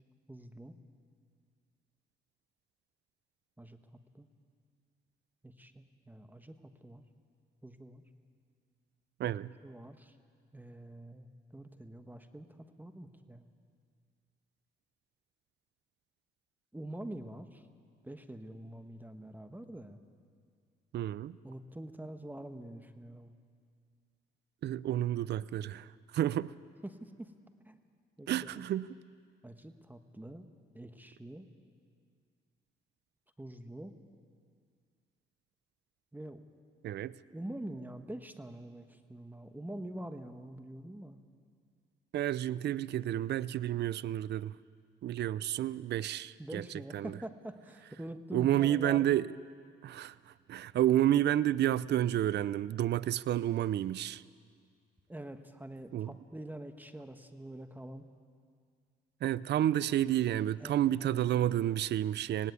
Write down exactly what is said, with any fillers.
Tuzlu, acı tatlı, ekşi. Yani acı tatlı var, tuzlu var, Evet. ekşi var. Ee, dört ediyor. Başka bir tat var mı ki ya? Umami var. beş ediyor umami ile beraber de. Hı. Unuttuğum bir tanesi var mı diye düşünüyorum. Onun dudakları. Acı, tatlı, ekşi, tuzlu ve Evet. umami ya. beş tane demek istiyorum ben. Umami var yani, onu biliyorum da. Ercim tebrik ederim. Belki bilmiyorsundur dedim. Biliyormuşsun. beş gerçekten de. Umami'yi ben de Umami'yi ben de bir hafta önce öğrendim. Domates falan umamiymiş. Evet, hani tatlıyla ekşi arası böyle kalan. Evet, tam da şey değil yani, böyle tam bir tad alamadığın bir şeymiş yani.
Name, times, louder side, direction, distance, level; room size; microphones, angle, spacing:
voice 1, 0.3-0.7 3.6-4.3 5.4-7.0 7.6-8.0 9.6-10.1 10.5-11.3 11.5-13.5 16.7-17.6 18.0-20.0 21.4-23.3 26.8-27.3 27.6-27.8 28.2-28.5 29.4-30.5 30.7-31.5 33.4-33.9 36.1-36.4 37.3-41.2 46.4-49.2 55.1-58.1 60.6-60.8, right 1 dB, 10° right, 1.2 m, -45 dB
voice 2, 9.2-9.5 20.9-21.4 24.6-25.9 26.1-26.5 28.3-28.9 36.8-37.2 42.1-44.5 45.0-46.6 46.9-47.2 48.3-49.3 49.8-54.2 55.9-56.1 59.2-62.5, right 12 dB, 60° right, 0.5 m, -30 dB
18.0 x 17.5 x 9.5 m
cardioid pair, 90°, 20 cm